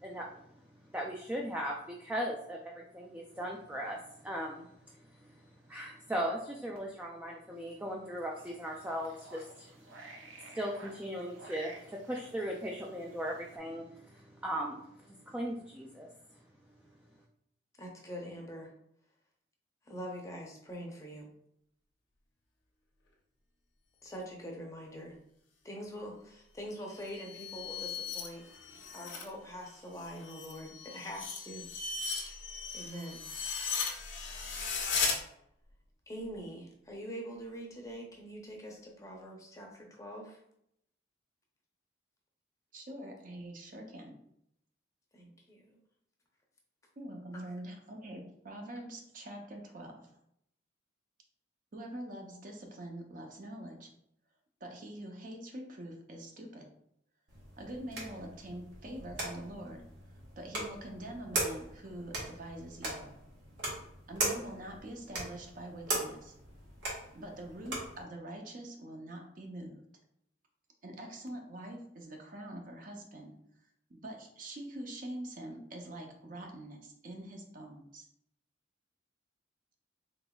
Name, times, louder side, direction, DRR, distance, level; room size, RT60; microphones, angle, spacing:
voice 1, 0.0-16.1, equal, 10° right, -1 dB, 0.3 m, -38 dB
sound 1, 8.4-13.6, right 2 dB, 80° right, 0.6 m, -53 dB
voice 2, 17.8-18.7 19.8-21.3 24.0-25.2 25.6-28.4 28.9-31.6 32.7-33.2 36.1-40.4 45.1-45.8 47.3-47.4, equal, 15° left, 0 dB, 0.7 m, -44 dB
sound 2, 26.9-29.3 29.6-35.2, left 5 dB, 75° left, 0.8 m, -37 dB
voice 3, 42.7-44.2 47.0-50.1 51.7-53.9 54.6-56.7 57.6-59.8 60.4-63.2 64.1-66.3 67.1-69.8 70.8-73.4 73.9-78.0, right 1 dB, 45° right, 2 dB, 0.6 m, -44 dB
sound 3, 57.3-68.0, right 2 dB, 65° right, 1.4 m, -39 dB
3.8 x 3.8 x 2.3 m, 0.74 s
head